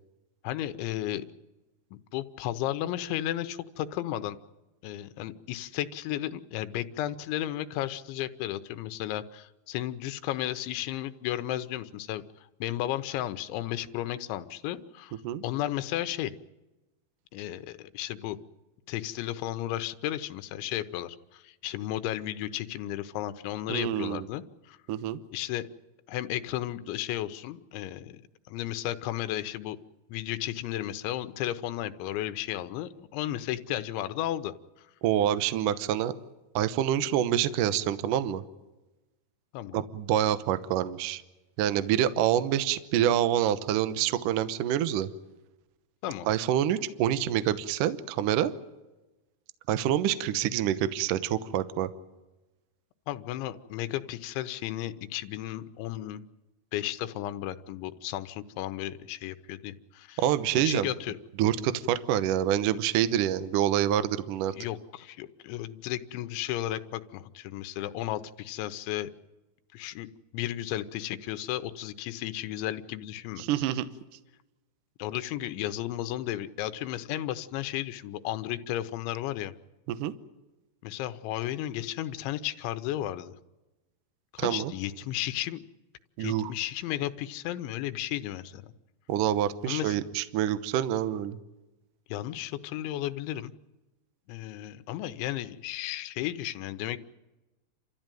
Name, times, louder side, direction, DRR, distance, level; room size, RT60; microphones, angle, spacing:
voice 1, 0.4-1.2 2.1-4.4 4.8-15.2 15.4-16.3 17.3-18.4 18.9-24.8 25.3-25.6 26.1-28.2 28.5-29.8 30.1-34.5 39.5-39.8 46.0-46.3 53.1-56.3 56.7-60.2 60.5-61.2 64.5-69.1 69.7-70.1 70.3-73.4 75.0-79.5 80.8-83.4 84.3-85.6 86.2-88.7 89.6-90.0 92.1-93.5 94.3-97.0, left 13 dB, 90° left, 11 dB, 3.3 m, -34 dB
voice 2, 23.7-24.3 24.9-25.2 35.0-36.1 36.6-38.4 39.7-41.2 41.6-45.1 46.3-48.5 49.7-51.9 60.2-60.9 61.4-64.5 73.4-73.9 79.9-80.1 84.4-84.7 86.2-86.5 89.1-91.4, right 11 dB, 85° right, 13 dB, 1.9 m, -27 dB
29.5 x 14.0 x 9.1 m, 1.1 s
omnidirectional pair, 5.2 m